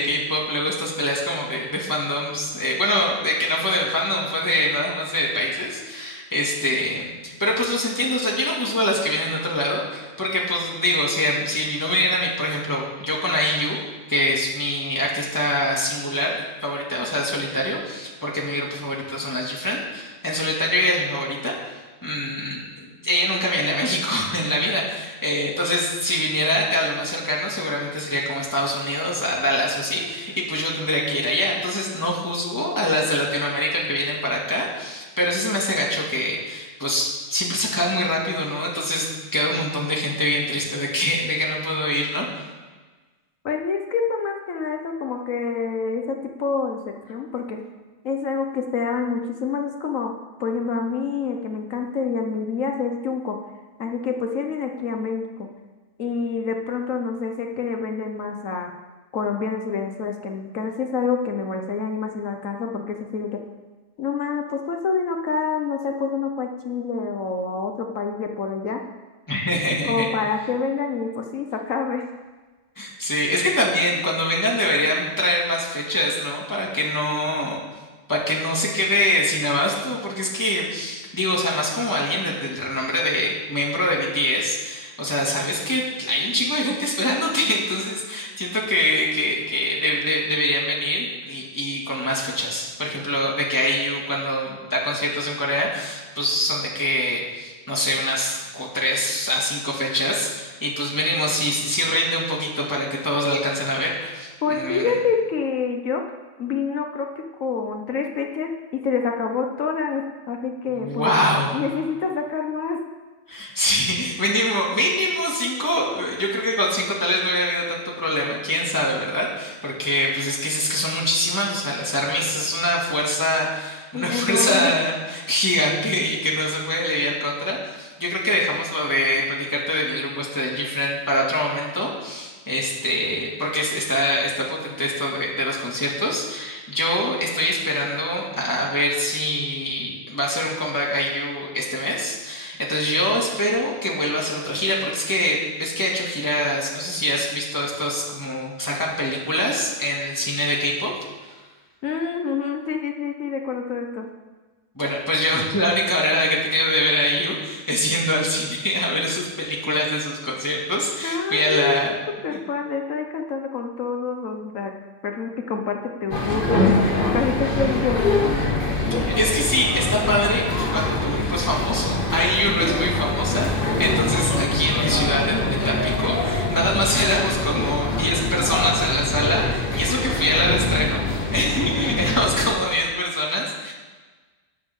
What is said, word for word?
K-pop, luego estas peleas como de, de fandoms, eh, bueno, de que no fue del fandom, fue de nada más de países, este, pero pues los entiendo, o sea, yo no juzgo a las que vienen de otro lado, porque pues digo, si, si no vinieran a mí, por ejemplo, yo con I U, que es mi artista singular favorita, o sea, solitario, porque mi grupo favorito son las G-Friend, en solitario ella es mi favorita, mmm, ella nunca viene a México en la vida. Eh, entonces, si viniera a lo más cercano, seguramente sería como Estados Unidos, a Dallas o así, y pues yo tendría que ir allá. Entonces, no juzgo a las de Latinoamérica que vienen para acá, pero sí se me hace gacho que, pues, siempre se acaba muy rápido, ¿no? Entonces, queda un montón de gente bien triste de que, de que no puedo ir, ¿no? Pues es que fue más que nada eso, como que ese tipo de sección, porque es algo que esperaban muchísimo. Es como, por ejemplo, a mí, el que me encanta y a mi vida es Jungkook. Así que pues si él viene aquí a México y de pronto no sé, sé que le venden más a colombianos y venezolanos que mexicanos, es algo que me molestaría ni más si no alcanza, porque es así de que, no mames, pues por eso vino acá, no sé, pues uno fue a Chile o a otro país de por allá, como para que vengan y pues sí, sacarme. Sí, es que también cuando vengan deberían traer más fechas, ¿no? Para que no, para que no se quede sin abasto, porque es que... Digo, o sea, más como alguien de, de renombre de miembro de B T S, o sea, sabes que hay un chingo de gente esperándote, entonces siento que, que, que de, de, deberían venir y, y con más fechas. Por ejemplo, de que I U cuando da conciertos en Corea, pues son de que, no sé, unas tres a cinco fechas, y pues mínimo sí, sí rinde un poquito para que todos lo alcancen a ver. Pues fíjate que yo vino creo que con tres fechas y se les acabó todas, así que pues, wow. Necesito sacar más. Sí, mínimo, mínimo cinco, yo creo que con cinco tal vez no hubiera habido tanto problema, quién sabe, ¿verdad? Porque pues es que, es que son muchísimas, o sea, las ARMYs es una fuerza, una fuerza gigante y que no se puede lidiar contra. Yo creo que dejamos lo de platicarte del grupo este de G-Friend para otro momento. Este, porque está, está potente esto de, de los conciertos. Yo estoy esperando a ver si va a ser un comeback I U este mes. Entonces yo espero que vuelva a hacer otra gira, porque es que, es que ha hecho giras, no sé si has visto estos como sacan películas en el cine de K-pop. Mm-hmm, sí, sí, sí, sí, recuerdo todo esto. Bueno, pues yo la única manera que he tenido de ver a I U es yendo al cine a ver sus películas de sus conciertos. Fui a la... Estoy cantando con todos las personas que comparten tu gusto. Es que sí, está padre cuando tu grupo es famoso. I U no es muy famosa. Entonces aquí en mi ciudad, en Tampico, nada más éramos como diez personas en la sala. Y eso que fui a la de estreno. Éramos como diez personas.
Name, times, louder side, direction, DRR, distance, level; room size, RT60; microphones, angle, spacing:
voice 1, 0.0-13.8 14.1-21.5 22.0-39.1 39.3-42.3 69.3-70.1 72.8-77.6 78.1-104.9 110.8-111.5 113.3-150.9 154.8-161.9 169.1-183.7, left 1 dB, 15° left, -3 dB, 2.2 m, -24 dB
voice 2, 43.4-47.6 48.0-50.1 50.4-53.4 53.8-55.5 56.0-58.7 59.1-63.4 64.0-68.8 69.8-72.1 104.4-106.0 106.4-107.1 107.4-111.1 111.5-112.8 123.9-124.7 151.8-154.1 161.0-162.0 162.2-164.7 165.0-168.4, left 5 dB, 85° left, 4 dB, 1.3 m, -27 dB
sound 1, 166.1-182.5, left 2 dB, 45° left, 1.6 m, -23 dB
18.5 x 6.8 x 3.7 m, 1.3 s
omnidirectional pair, 1.3 m